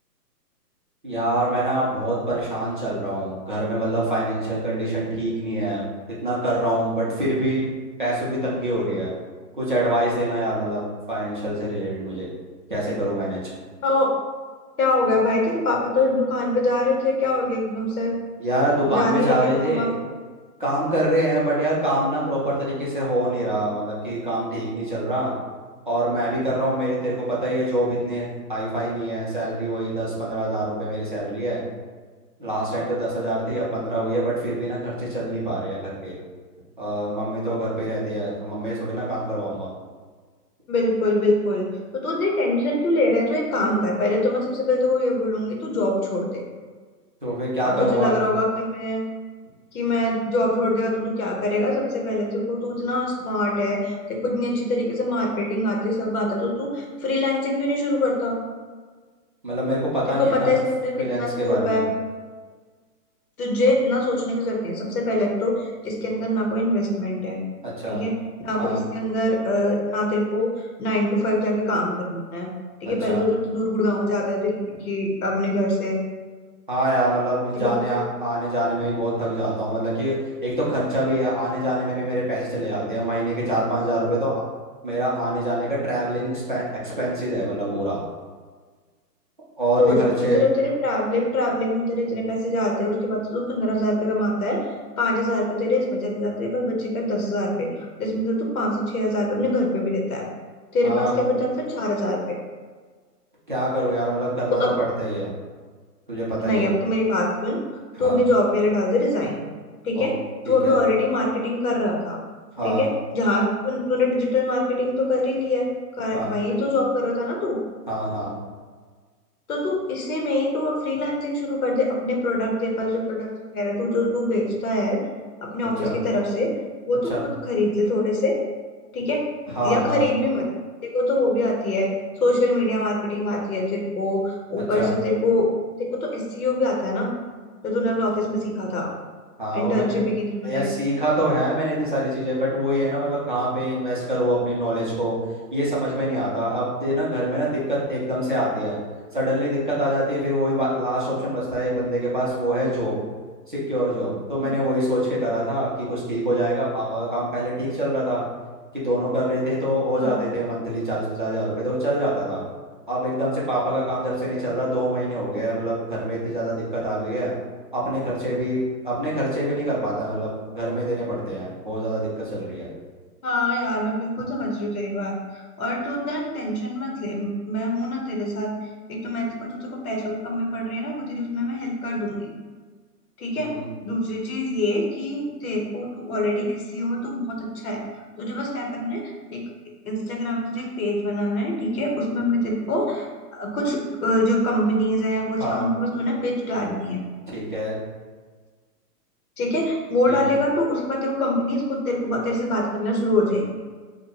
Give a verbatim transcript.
यार मैं ना बहुत परेशान चल रहा हूँ घर में। मतलब फाइनेंशियल कंडीशन ठीक नहीं है। इतना कर रहा हूँ बट फिर भी पैसों की तंगी हो रही है। कुछ एडवाइस देना यार, मतलब फाइनेंशियल से रिलेटेड मुझे कैसे करूँ मैनेज। तो क्या हो गया भाई? तेरे पापा तो दुकान पे जा रहे थे, क्या हो गया एकदम से? यार दुकान जा पे नहीं रहे जा रहे थे, पापा? काम कर रहे हैं बट यार काम ना प्रॉपर तरीके से हो नहीं रहा, मतलब कि काम ठीक नहीं चल रहा। और मैं भी कर रहा हूँ, मेरी तेरे को पता ही है जॉब इतनी हाई फाई नहीं है, सैलरी वही दस पंद्रह हज़ार रुपये मेरी सैलरी है। लास्ट टाइम तो दस हज़ार थी, अब पंद्रह हुई है, बट फिर भी ना खर्चे चल नहीं पा रहे हैं घर के। अ, मम्मी तो घर पे ही रहती है तो मम्मी से थोड़ी ना काम करवाऊंगा। बिल्कुल बिल्कुल। तो तू इतनी टेंशन क्यों ले रहा है? तो एक काम कर, पहले तो मैं सबसे पहले तो ये बोलूंगी तू जॉब छोड़ दे। तो फिर क्या अब तुझे करूँ लग अब? रहा होगा कि मैं कि मैं जॉब छोड़ देगा तो तू क्या करेगा। सबसे पहले तो तू तू इतना स्मार्ट है, तेरे को इतनी अच्छी तरीके से मार्केटिंग आती है, सब आता है, तो तू फ्रीलांसिंग क्यों नहीं शुरू करता? मतलब मेरे को पता तेरे को नहीं है पता ना है इसमें तेरे को इतना फ्रीलांस के बारे स्कोप है। में। तुझे इतना सोचने की जरूरत नहीं है। सबसे पहले तो इसके अंदर ना कोई इन्वेस्टमेंट है, अच्छा। ठीक है? ना कोई हाँ। इसके अंदर अ, ना तेरे को नाइन टू फाइव जाके काम करना है, ठीक है? पहले अच्छा। तो तू दूर गुड़गांव जाता है दिल्ली की अपने घर से, हाँ यार, मतलब ठीक है? जाने आने जाने में भी बहुत थक जाता हूँ, मतलब कि एक तो खर्चा भी है, आने जाने में भी मेरे पैसे चले जाते हैं महीने के चार पाँच हज़ार रुपये तो मेरा आने जाने का ट्रैवलिंग एक्सपेंसिव है, मतलब पूरा। और भी तो तो खर्चे। तेरे तेरे ट्रैवलिंग ट्रैवलिंग में तेरे इतने पैसे जाते हैं, उसके बाद से तू पंद्रह हजार रुपये कमाता है। पांच हजार रुपये तेरे इसमें चले जाते हैं, बस बचेगा दस हजार रुपये, जिसमें से तू पाँच से छह हजार रुपये अपने घर पे भी देता है। तेरे पास क्या हाँ। बचा फिर? चार हजार रुपये। क्या करूँ यार, मतलब तो करना तो अब पड़ता ही है, तुझे पता ही नहीं, है। अब तो मेरी बात सुन। तू अपनी हाँ। जॉब मेरे डाल दे रिजाइन, ठीक ओ, है? तू ठीक अभी है। ऑलरेडी मार्केटिंग कर रहा था, ठीक है? हाँ। जहाँ तू- तूने डिजिटल मार्केटिंग तो कर ही ली है, कर हाँ। वहीं तो जॉब कर रहा था ना तू? हाँ। हाँ। तो तू इसी में ही तो फ्रीलांसिंग शुरू कर दे। अपने प्रोडक्ट, तेरे पास जो प्रोडक्ट्स वगैरह तू जो तू बेचता है अपने ऑफिस अच्छा। की तरफ से, वो तू अच्छा। खुद खरीद ले थोड़े से, ठीक है? हाँ। या हाँ। खरीद भी मत। तेरे को तो वो भी आती है, सोशल मीडिया मार्केटिंग आती है तेरे को। ऊपर अच्छा। से तेरे को तेरे को तो एसईओ भी आता है ना, जो तूने अपने ऑफिस में सीखा था, हाँ वो इंटर्नशिप भी की थी मैंने, यार तूने। सीखा तो है मैंने इतनी सारी चीज़ें, बट वो ये ना, मतलब कहाँ पे इन्वेस्ट करूँ अपनी नॉलेज को, ये समझ में नहीं आता। अब ये ना घर में ना दिक्कत एकदम से आती है, सडनली दिक्कत आ जाती है, फिर वही बात, लास्ट ऑप्शन बचता है बंदे के पास, वो है जॉब, सिक्योर जॉब। तो मैंने वही सोच के करा था कि कुछ ठीक हो जाएगा, पापा का काम पहले ठीक चल रहा था कि दोनों कर रहे थे तो हो जाते थे मंथली चालीस पचास हज़ार रुपये तो चल जाता था। अब एकदम से पापा का काम जब से नहीं चल रहा, दो महीने हो गए हैं, मतलब घर में इतनी ज़्यादा दिक्कत आ गई है। अपने खर्चे भी अपने खर्चे भी नहीं कर पाता, मतलब घर में देने पड़ते हैं, बहुत ज़्यादा दिक्कत चल रही है। हाँ यार, मैं बिल्कुल समझ रही हूँ तेरी बात। और तू इतना टेंशन मत ले, मैं हूं ना तेरे साथ। एक तो मैं तेको जो तेको पैसों की कमी पड़ रही है ना, वो तेरी उसमें मैं हेल्प कर दूंगी, ठीक है? हम्म। दूसरी चीज ये कि तेरे को तू ऑलरेडी एसईओ में तो बहुत अच्छा है। तुझे बस क्या करना है, एक इंस्टाग्राम पे तुझे एक पेज बनाना है, ठीक है? उसमें मैं तेरे को अ, कुछ अ, जो कंपनीज है या कुछ है, हाँ। उनको बस तूने पिच डालनी है, ठीक है। ठीक है? वो ठीक है। डालेगा तो उसके बाद तेरे को कंपनीज खुद तेरे को तेरे से बात करना शुरू हो जाएगी।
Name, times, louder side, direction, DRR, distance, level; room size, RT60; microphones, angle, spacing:
voice 1, 1.0-5.9 6.2-7.6 8.0-9.1 9.5-10.8 11.1-12.3 12.7-13.4 18.4-19.9 20.6-25.3 25.9-31.6 32.4-36.2 36.8-39.7 47.2-48.3 59.4-60.6 61.0-61.8 67.8-68.0 68.6-68.8 72.8-73.2 76.7-80.1 80.4-84.4 84.8-88.0 89.6-90.4 100.8-101.2 103.5-105.3 106.1-106.7 107.9-108.2 110.0-110.1 110.5-110.8 112.6-112.8 116.1-116.3 117.9-118.3 125.8-126.0 127.1-127.2 129.6-130.0 134.7-134.9 139.4-140.0 140.4-145.2 145.5-148.8 149.1-152.9 153.5-158.2 158.7-162.4 162.9-167.3 167.7-172.7 183.3-183.7 195.4-195.6 197.3-197.8 200.1-200.2, right 1 dB, 30° right, -7 dB, 0.5 m, -25 dB
voice 2, 14.8-18.2 18.9-20.0 40.7-46.4 47.7-49.0 49.7-58.4 60.1-61.9 63.4-67.4 67.9-72.5 72.8-74.6 74.8-76.0 77.6-78.0 89.8-94.6 95.0-100.3 100.7-102.4 104.5-104.7 106.4-107.6 108.0-109.5 109.8-110.2 110.5-112.2 112.6-115.7 116.0-117.6 119.5-125.0 125.4-126.5 126.8-128.4 128.9-129.2 129.6-130.5 130.8-131.9 132.2-135.5 135.9-137.1 137.6-138.9 139.5-140.7 154.4-154.6 159.9-160.2 173.2-175.1 175.6-178.5 178.9-182.3 183.2-183.5 183.8-187.8 188.2-189.0 189.3-189.4 189.9-193.1 193.3-197.0 199.4-203.5, left 1 dB, 60° left, 0 dB, 1.0 m, -24 dB
4.3 x 2.2 x 2.9 m, 1.5 s
hypercardioid pair, 175°, 49 cm